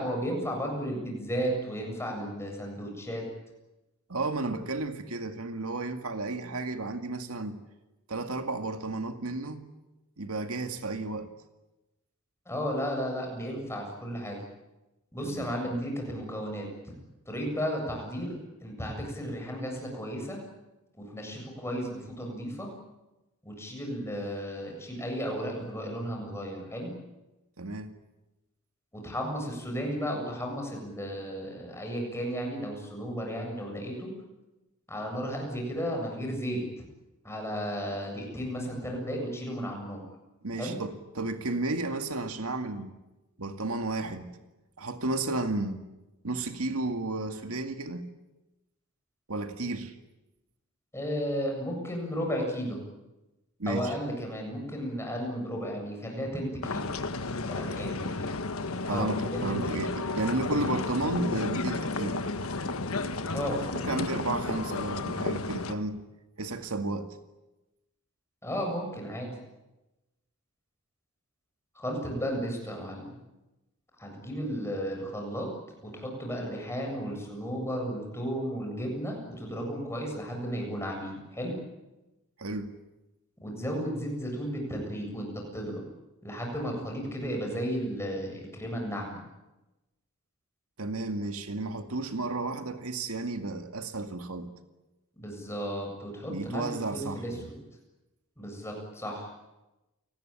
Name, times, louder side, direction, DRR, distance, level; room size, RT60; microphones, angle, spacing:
voice 1, 0.0-3.2 12.5-14.4 15.1-16.7 17.3-20.4 21.0-22.7 23.4-26.9 28.9-34.1 34.9-36.6 37.2-40.0 40.6-40.8 50.9-52.8 53.7-56.9 57.5-58.4 58.9-59.9 63.3-63.6 68.4-69.3 71.8-73.2 74.0-75.5 75.8-81.6 83.4-85.8 86.2-89.2 95.2-97.5 98.4-99.3, equal, 10° left, 1 dB, 7.6 m, -34 dB
voice 2, 4.1-7.6 8.1-9.7 10.2-11.3 15.2-15.7 27.6-27.9 40.4-42.9 43.4-44.3 44.8-45.8 46.2-48.1 49.3-49.9 53.6-53.9 58.9-62.2 63.7-66.0 66.4-67.2 82.4-82.7 90.8-94.5 96.3-97.5, right 2 dB, 75° right, 6 dB, 2.1 m, -33 dB
sound 1, 56.6-65.8, left 3 dB, 70° left, 1.5 m, -32 dB
29.0 x 19.5 x 9.1 m, 1.0 s
head